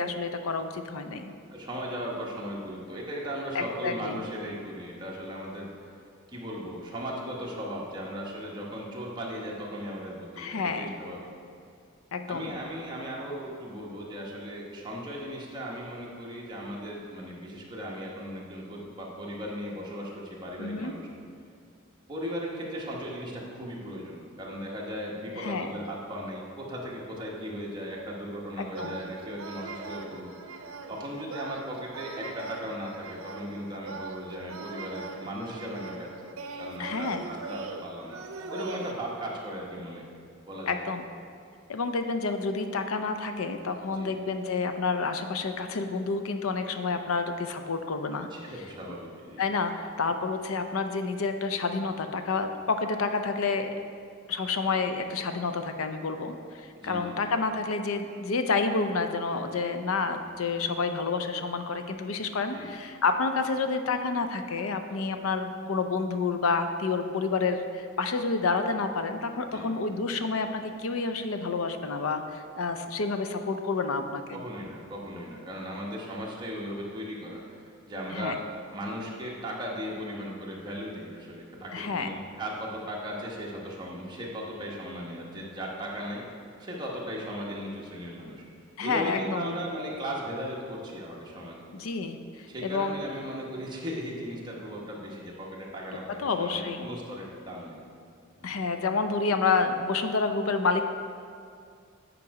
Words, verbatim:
আসলে এটা করা উচিত হয় নাই। সময় যাওয়ার পর সময়ের গুরুত্ব। এটা এটা আমরা সকল এক্সাক্টলি। মানুষেরাই করি। এটা আসলে আমাদের কি বলবো সমাজগত স্বভাব যে আমরা আসলে যখন চোর পালিয়ে যায় তখনই আমরা ঢুকি। হ্যাঁ, এটাই স্বভাব। একদম। আমি আমি আমি আরো একটু বলব যে আসলে সঞ্চয় জিনিসটা আমি মনে করি যে আমাদের মানে বিশেষ করে আমি এখন একজন পরি পা পরিবার নিয়ে বসবাস করছি, হু, পারিবারিক হু। মানুষ। পরিবারের ক্ষেত্রে সঞ্চয় জিনিসটা খুবই প্রয়োজন। কারণ দেখা যায় হ্যাঁ, বিপদ-আপদের হাত পা নাই। কোথা থেকে কোথায় কি হয়ে যায়, একটা দুর্ঘটনা হয়ে একদম। যায়, কেউ একজন অসুস্থ হয়ে পড়ল। তখন যদি আমার পকেটে একটা টাকাও না থাকে তখন কিন্তু আমি বলব যে আমি পরিবারের মানুষ হিসাবে আমি ব্যর্থ। কারণ আমি হ্যাঁ, তাদের হাতটা পারলাম না। ওইরকম একটা ভাব কাজ করে আরকি মনে, বলা যায়। একদম। এবং দেখবেন যে যদি টাকা না থাকে তখন জি, দেখবেন যে আপনার আশেপাশের কাছের বন্ধুও কিন্তু অনেক সময় আপনাকে সাপোর্ট করবে না। সেটা তো স্বাভাবিক। জি, তাই না? তারপর হচ্ছে আপনার যে নিজের একটা স্বাধীনতা, টাকা পকেটে টাকা থাকলে সবসময় একটা স্বাধীনতা থাকে আমি বলব। জি, কারণ জি, টাকা না থাকলে যে, যে যাই বলুক না যেন যে না যে সবাই ভালোবাসে, সম্মান করে। কিন্তু বিশেষ করেন জি, আপনার কাছে যদি টাকা না থাকে, আপনি আপনার কোনো বন্ধুর বা আত্মীয়র পরিবারের পাশে যদি দাঁড়াতে না পারেন, তারপর জি। তখন ওই দুঃসময়ে আপনাকে কেউই আসলে ভালোবাসবে না বা আ সেভাবে সাপোর্ট করবে না আপনাকে। কখনোই না, কখনোই না। কারণ আমাদের সমাজটাই ওইভাবে তৈরি করা। যে আমরা হ্যাঁ, মানুষকে টাকা দিয়ে পরিমাণ করে ভ্যালু দিই আসলে। তাকে হ্যাঁ, মানে কার কত টাকা আছে সে তত সম সে ততটাই সম্মানী। আর যে যার টাকা নেই সে ততটাই সমাজের নিচু শ্রেণীর মানুষ। হ্যাঁ, এভাবে কিন্তু একদম। আমরা মানে ক্লাস ভেদাভেদ করছি আমাদের সমাজে। জি, সেই এবং কারণেই আমি মনে করি যে এই জিনিসটার প্রভাবটা বেশি যে পকেটে টাকা না তা তো থাকলে সমাজে অবশ্যই। কোনো স্তরে দাম নেই। হ্যাঁ, যেমন ধরি আমরা বসুন্ধরা গ্রুপের মালিক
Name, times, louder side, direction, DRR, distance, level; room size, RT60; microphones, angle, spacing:
voice 1, 0.0-1.3 3.5-4.2 10.4-10.9 12.1-12.6 20.6-20.9 25.3-25.7 28.6-29.0 36.8-37.2 40.7-41.0 41.7-48.3 49.4-53.7 54.3-74.4 78.1-78.4 81.7-82.1 88.8-89.6 91.8-93.0 96.2-96.9 98.4-100.8, left 4 dB, 80° left, 7 dB, 0.6 m, -29 dB
voice 2, 1.5-5.9 6.3-11.3 12.3-21.1 22.1-30.3 30.9-36.3 36.6-38.2 38.5-40.0 40.5-40.7 43.9-44.1 48.3-49.5 56.8-57.2 62.5-62.7 69.5-69.7 74.3-78.4 78.7-86.3 86.6-88.4 88.8-91.6 92.5-97.8 98.4-98.6, equal, 20° right, -4 dB, 1.2 m, -37 dB
sound 1, 28.7-38.9, right 4 dB, 85° right, 0.6 m, -41 dB
8.6 x 5.2 x 4.8 m, 2.3 s
head